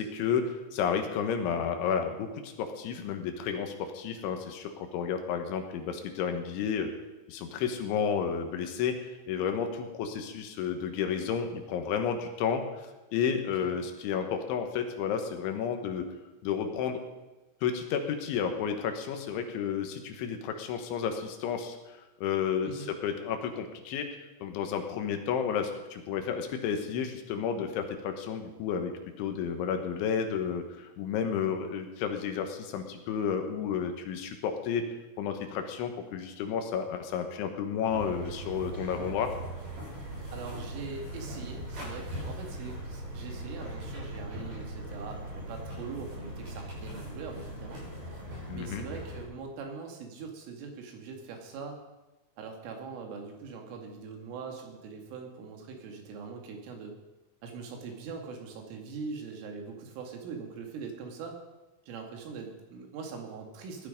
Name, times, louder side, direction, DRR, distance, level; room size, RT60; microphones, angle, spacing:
voice 1, 0.0-6.9 7.3-9.0 9.3-16.1 16.4-17.0 17.6-28.9 29.2-34.8 35.2-39.3 48.5-48.8, left 7 dB, 75° left, 5 dB, 3.6 m, -31 dB
sound 1, 37.9-49.2, right 1 dB, 45° right, 7.3 m, -40 dB
voice 2, 40.3-48.2 48.5-51.8 52.4-57.0 57.4-61.4 61.9-63.9, right 5 dB, 85° right, 3 dB, 4.6 m, -42 dB
17.5 x 12.0 x 5.2 m, 1.1 s
omnidirectional pair, 5.6 m